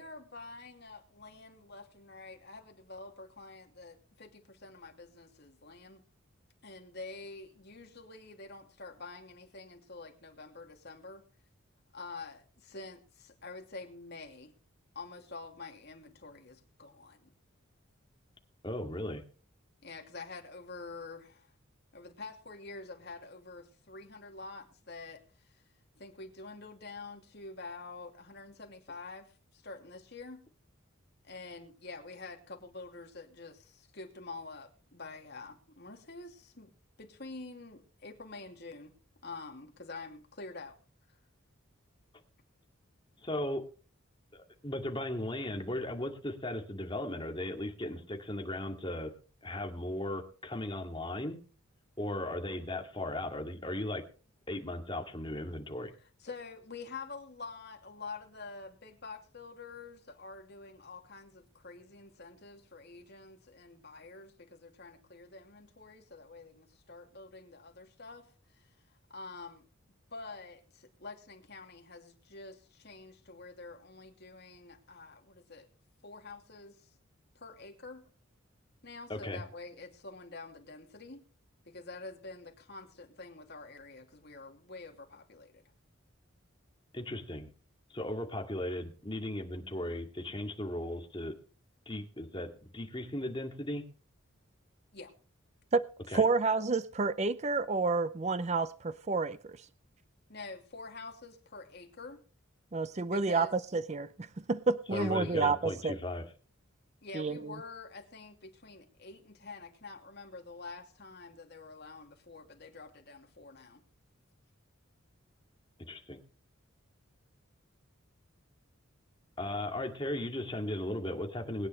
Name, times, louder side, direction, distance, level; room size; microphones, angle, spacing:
voice 1, 0.0-6.0 6.6-11.2 11.9-14.5 14.9-17.3 19.8-21.5 21.9-25.6 26.0-30.4 31.2-36.7 37.0-38.9 39.2-40.8 56.2-68.7 69.1-69.7 70.1-75.7 76.0-77.0 77.3-78.1 78.8-81.3 81.6-85.7 94.9-95.1 100.3-102.2 103.0-103.6 104.9-105.6 107.0-113.8, left 3 dB, 50° left, 2.7 m, -47 dB
voice 2, 18.6-19.2 43.2-43.6 44.3-49.1 49.4-51.4 52.0-54.0 54.5-55.9 79.1-79.4 86.9-87.5 87.9-91.4 91.9-93.8 96.1-96.2 104.9-106.2 115.9-116.2 119.4-121.7, left 1 dB, 25° left, 2.3 m, -37 dB
voice 3, 96.1-99.6 102.7-103.5 103.7-106.0 107.1-107.5, right 4 dB, 30° right, 0.5 m, -30 dB
21.0 x 9.9 x 3.3 m
head